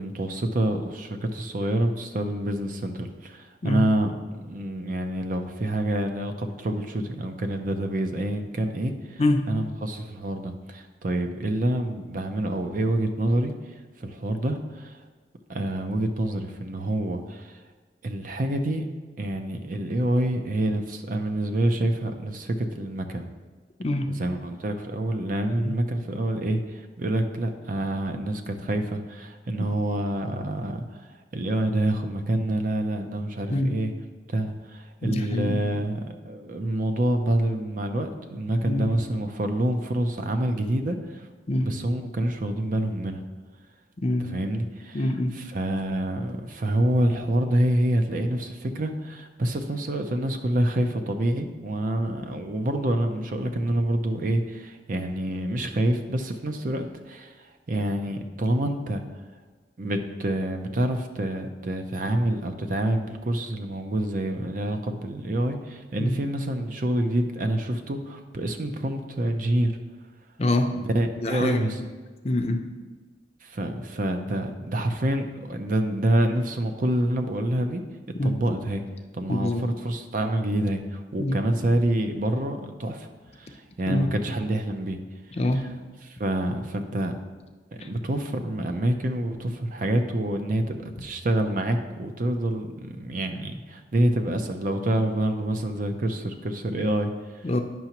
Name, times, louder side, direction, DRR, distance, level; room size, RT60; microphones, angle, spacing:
voice 1, 0.0-9.2 9.5-13.5 14.0-15.0 15.5-17.6 18.0-18.8 19.2-23.3 24.2-30.8 31.3-33.9 34.3-41.3 41.6-43.2 44.2-45.1 45.3-57.3 57.7-59.0 59.8-69.7 70.7-71.8 73.4-77.8 78.2-78.8 79.1-83.1 83.4-85.0 86.1-87.2 87.7-97.4, right 1 dB, 50° right, 6 dB, 0.6 m, -27 dB
voice 2, 35.0-35.6 38.7-38.9 41.5-41.7 44.0-44.2 44.9-45.3 66.0-66.2 70.4-70.7 71.2-71.6 72.2-72.6 78.1-78.4 79.3-79.6 81.2-81.4 83.9-84.1 85.3-85.6 87.8-87.9 97.4-97.6, left 1 dB, 35° left, 5 dB, 0.5 m, -24 dB
9.3 x 5.7 x 3.0 m, 1.4 s
head